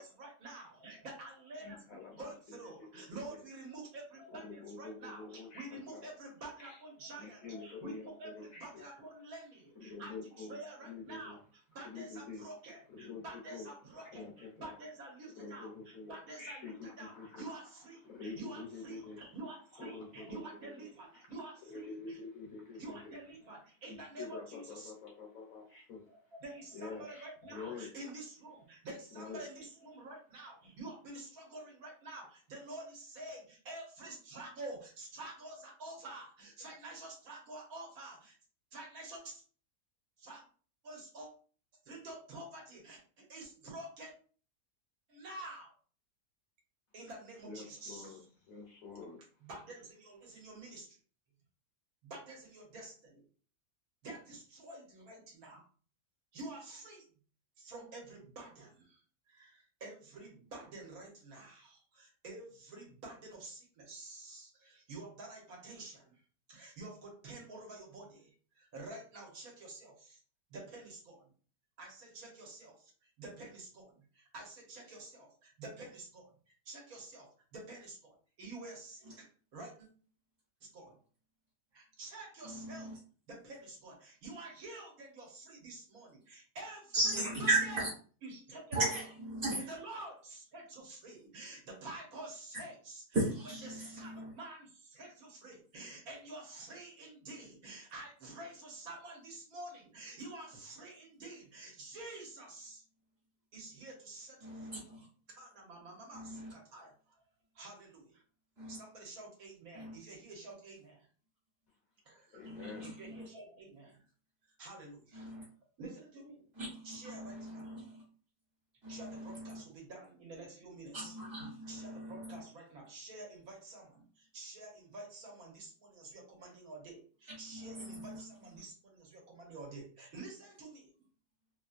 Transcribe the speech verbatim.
right now that are led us going through. Lord, we remove every burdens right now. We remove every burden upon Giant. We remove every burden upon Lenny. I declare right now, burdens are broken. Burdens are broken. Burdens are lifted up. Burdens are lifted up. You are free. You are free. You are free. You are delivered. You are free. You are delivered. In the name of Jesus. There is somebody right now in this room. There is somebody in this room right now. You have been struggling right now. The Lord is saying every struggle, struggles are over. Financial struggle are over. Financial struggles over. Spirit of poverty is broken now. In the name of yes, Jesus. Lord. Yes, Lord. Burdens in your, in your ministry. Burdens in your destiny. They are destroyed right now. You are free from every burden. Every burden right now. Every burden of sickness. You have that hypertension. You have got pain all over your body. Right now, check yourself. The pain is gone. I said check yourself. The pain is gone. I said check yourself. The pain is gone. Check yourself. The pain is gone. You were sick. Right now, it's gone. Check yourself. The pain is gone. You are healed and you're free this morning. Every burden is taken away. And the Lord set you free. The Bible says, when the Son of Man sets you free, and you are free indeed. I pray for someone this morning. You are free indeed. Jesus is here to set you free. Hallelujah. Somebody shout amen. If you're here, shout amen. Amen. If you're here, shout amen. Hallelujah. Listen to me. Share right now. Share the broadcast. Will be done in the next few minutes. Share the broadcast right now. Share, invite someone. Share, invite someone this morning as we are commanding our day. Share and invite someone this morning as we are commanding our day. Listen to me.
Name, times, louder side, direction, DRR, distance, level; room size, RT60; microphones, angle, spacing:
voice 1, 0.0-22.2 22.8-24.9 26.1-38.4 38.7-39.4 40.2-40.5 40.8-41.3 41.8-44.1 45.1-45.7 46.9-48.2 49.4-51.0 52.0-53.2 54.0-55.7 56.3-57.1 57.6-59.0 59.3-66.2 66.5-70.2 70.5-71.3 71.8-79.9 80.6-81.0 81.7-83.0 83.3-87.8 88.2-89.0 89.5-93.0 93.6-102.8 103.5-104.8 105.3-107.2 107.5-108.2 108.7-111.1 112.0-112.6 112.9-114.0 114.6-115.3 115.8-116.4 116.8-117.7 118.9-121.2 121.7-130.9, right 2 dB, 65° right, -1 dB, 1.3 m, -49 dB
voice 2, 1.6-3.4 4.3-6.1 6.6-6.8 7.2-8.8 9.8-11.4 11.8-12.5 12.9-13.7 14.0-14.8 15.4-17.6 18.0-19.2 19.8-20.9 21.1-21.3 21.7-23.2 23.9-26.0 26.7-27.9 29.1-29.4 47.4-49.2 112.3-112.9, left 4 dB, 65° left, 1 dB, 1.1 m, -47 dB
voice 3, 82.4-83.0 86.9-87.9 88.7-89.6 93.1-94.3 104.4-105.1 106.1-106.5 108.6-108.8 109.7-109.9 112.4-113.2 115.1-115.4 116.5-118.0 118.8-119.6 120.9-122.4 127.5-128.2, right 2 dB, 40° right, -4 dB, 1.5 m, -37 dB
3.0 x 2.7 x 2.4 m, 0.41 s
omnidirectional pair, 1.7 m